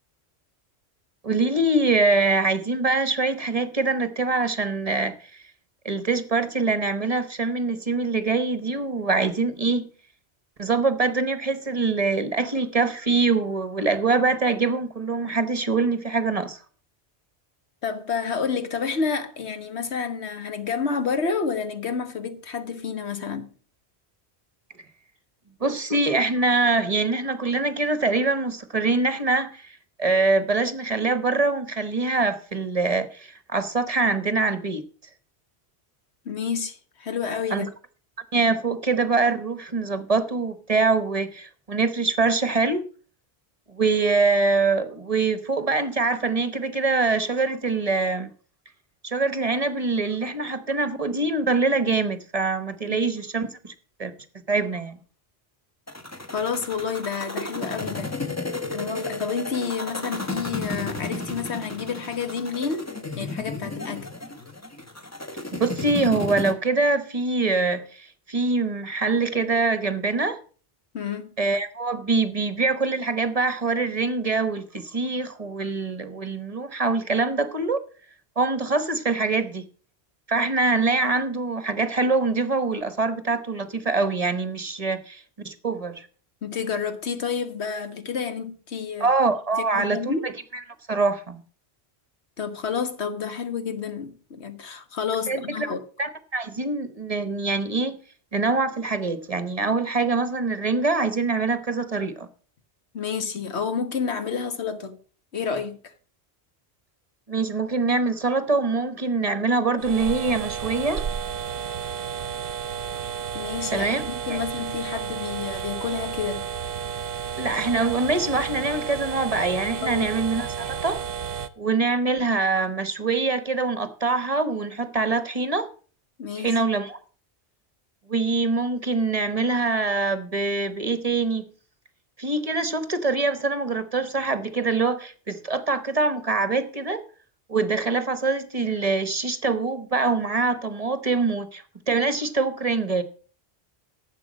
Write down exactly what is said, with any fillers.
قوليلي آه، عايزين بقى شوية حاجات كده نرتبها علشان آه، الديش بارتي اللي هنعملها في شم النسيم اللي جاي دي، وعايزين ايه نظبط بقى الدنيا بحيث ال- الأكل يكفي و- والأجواء بقى تعجبهم كلهم، محدش يقول إن في حاجة ناقصة. طب هقولك، طب احنا يعني مثلا هنتجمع بره ولا نتجمع في بيت حد فينا مثلا؟ بصي احنا يعني احنا كلنا كده تقريبا مستقرين ان احنا آه، بلاش نخليها بره ونخليها في ال- على السطح عندنا على البيت. ماشي، حلو قوي ده. هنظبط الدنيا فوق كده بقى، الروف نظبطه وبتاع و- ونفرش فرش حلو و... وفوق بقى انت عارفة ان هي كده كده شجرة ال... شجرة العنب اللي اللي احنا حاطينها فوق دي مضللة جامد، فما تلاقيش الشمس مش مش هتتعبنا يعني. خلاص والله، ده ده حلو قوي ده. انا موافقه. طب انتي مثلا في عرفتي مثلا هنجيب الحاجه دي منين؟ يعني الحاجه بتاعت الاكل. بصي هو لو كده في في محل كده جنبنا، امم. آه، هو بي- بيبيع كل الحاجات بقى، حوار الرنجة والفسيخ وال... والملوحة والكلام ده كله. هو متخصص في الحاجات دي، فاحنا هنلاقي عنده حاجات حلوة ونضيفة، والأسعار بتاعته لطيفة قوي يعني، مش مش اوفر. انتي جربتيه طيب قبل كده؟ يعني انتي اه اه، جبتيه على طول منه؟ بجيب منه بصراحة. طب خلاص، طب ده حلو جدا بجد. بس خلاص هي الفكرة انا هقول. كلها إن احنا عايزين ن... يعني ايه، ننوع في الحاجات. يعني أول حاجة مثلا الرنجة عايزين نعملها بكذا طريقة. ماشي، او ممكن نعملها سلطه، ايه رايك؟ مش ممكن نعمل سلطة، وممكن نعملها برضو اللي هي مشوية. ماشي، يعني تمام. ممكن مثلا في حد بي... بياكلها كده. لا احنا ماشي، ما احنا نعمل كذا نوع بقى. يعني احنا هنعمل منها سلطة، ونعملها مشوية كده ونقطعها ونحط عليها طحينة، طحينة ماشي. وليمون. وممكن نعملها ب... بإيه تاني؟ في كده شفت طريقة بس انا مجربتهاش بصراحة قبل كده، اللي هو بتتقطع قطع مكعبات كده، وتدخلها في عصاية ال- الشيش تاووك بقى، ومعاها طماطم و- وبتعملها شيش تاووك رنجة.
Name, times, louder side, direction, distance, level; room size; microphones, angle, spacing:
voice 1, 1.2-5.4 5.8-9.9 10.6-16.6 25.6-34.8 37.5-37.7 38.3-42.9 43.7-48.3 49.0-53.7 54.0-54.1 54.5-55.0 65.5-70.4 71.4-77.8 78.4-79.6 80.3-86.1 89.0-90.3 90.9-91.4 95.3-95.7 96.0-98.0 98.3-102.3 107.3-111.0 113.7-114.0 114.3-114.4 117.4-121.0 121.6-125.7 126.4-127.0 128.1-131.5 132.2-137.0 137.5-143.0, right 3 dB, 35° right, 1.0 m, -24 dB
voice 2, 17.8-23.5 36.2-37.7 52.9-53.0 56.3-58.1 58.7-62.9 63.2-64.1 70.9-71.3 86.4-89.1 89.5-90.3 92.4-95.8 102.9-105.0 105.3-105.9 113.3-116.5 119.8-120.1 126.2-126.6, left 6 dB, 85° left, 1.5 m, -29 dB
sound 1, 55.9-66.5, left 2 dB, 15° left, 1.1 m, -33 dB
sound 2, 109.8-121.5, right 7 dB, 65° right, 0.9 m, -32 dB
11.5 x 7.5 x 6.2 m
omnidirectional pair, 1.1 m